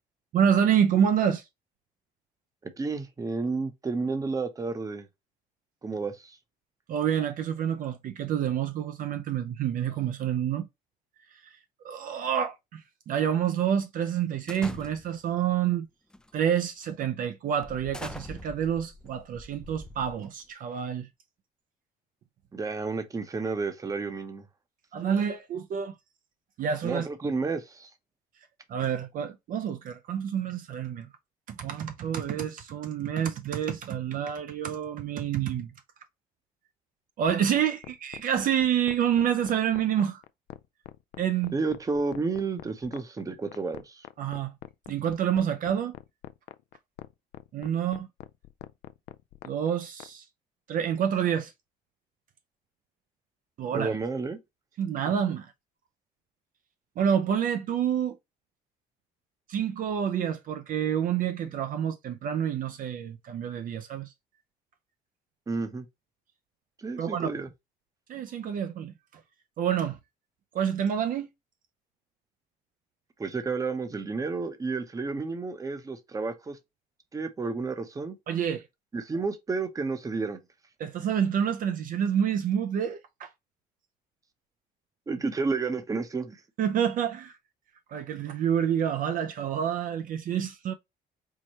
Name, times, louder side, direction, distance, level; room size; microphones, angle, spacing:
voice 1, 0.3-1.4 6.9-10.7 11.4-11.5 11.8-15.9 16.3-21.1 24.9-25.9 26.6-27.3 28.7-31.1 31.5-35.7 37.2-40.2 41.2-41.5 44.2-44.5 44.9-45.9 47.5-48.1 49.4-50.2 50.7-51.5 53.6-54.0 54.8-55.5 57.0-58.2 59.5-64.1 67.0-67.3 68.1-68.9 69.6-70.0 70.5-71.3 78.3-78.7 80.8-83.3 86.6-87.4 87.9-90.7, right 8 dB, 55° right, 0.5 m, -28 dB
voice 2, 2.6-5.1 5.8-6.4 22.5-24.5 26.8-27.9 41.5-44.1 53.7-54.4 65.5-65.9 66.8-67.5 73.2-76.6 77.1-78.2 78.9-80.4 85.1-86.4, right 4 dB, 20° right, 0.7 m, -31 dB
sound 1, 14.5-15.3 16.1-16.4 16.8-17.0 17.6-20.5, left 1 dB, 5° left, 0.4 m, -43 dB
sound 2, 37.3-50.1, left 15 dB, 80° left, 0.4 m, -44 dB
4.6 x 2.1 x 4.1 m
cardioid pair, 110°, 17 cm